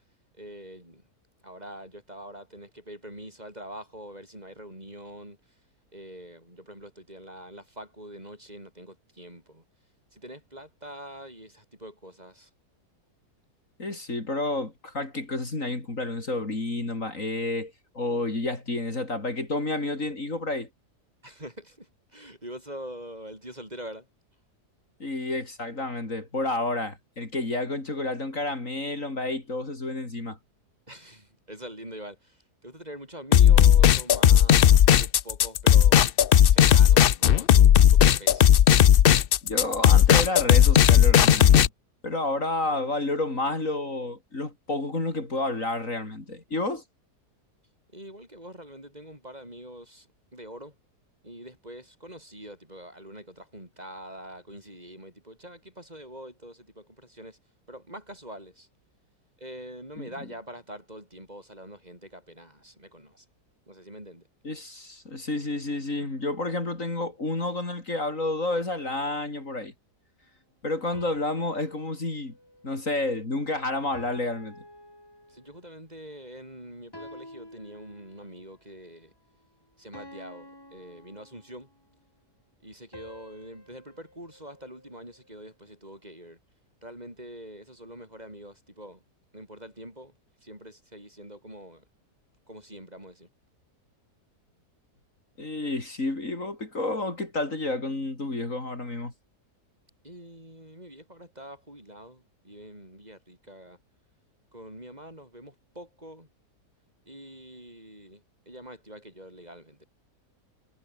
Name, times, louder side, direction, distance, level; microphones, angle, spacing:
voice 1, 0.4-1.1 1.4-5.6 5.9-9.6 10.1-12.5 21.2-24.1 30.9-36.0 36.5-38.5 47.9-50.1 50.3-50.8 51.2-57.4 57.7-58.7 59.4-63.3 63.7-64.2 75.3-79.1 79.8-81.7 82.6-86.4 86.8-89.0 89.3-91.8 92.5-93.3 100.0-103.8 104.5-106.3 107.1-109.8, right 1 dB, 25° right, 7.5 m, -44 dB
voice 2, 13.8-20.7 25.0-30.4 39.4-41.7 42.0-46.8 60.0-60.1 64.4-69.7 70.6-72.3 72.6-74.6 95.4-99.1, left 2 dB, 50° left, 4.7 m, -30 dB
sound 1, 33.3-41.7, left 10 dB, 70° left, 0.5 m, -16 dB
sound 2, 70.9-73.4 73.9-75.7 76.9-78.5 79.9-81.8 82.9-85.3, left 1 dB, 15° left, 5.6 m, -49 dB
omnidirectional pair, 1.7 m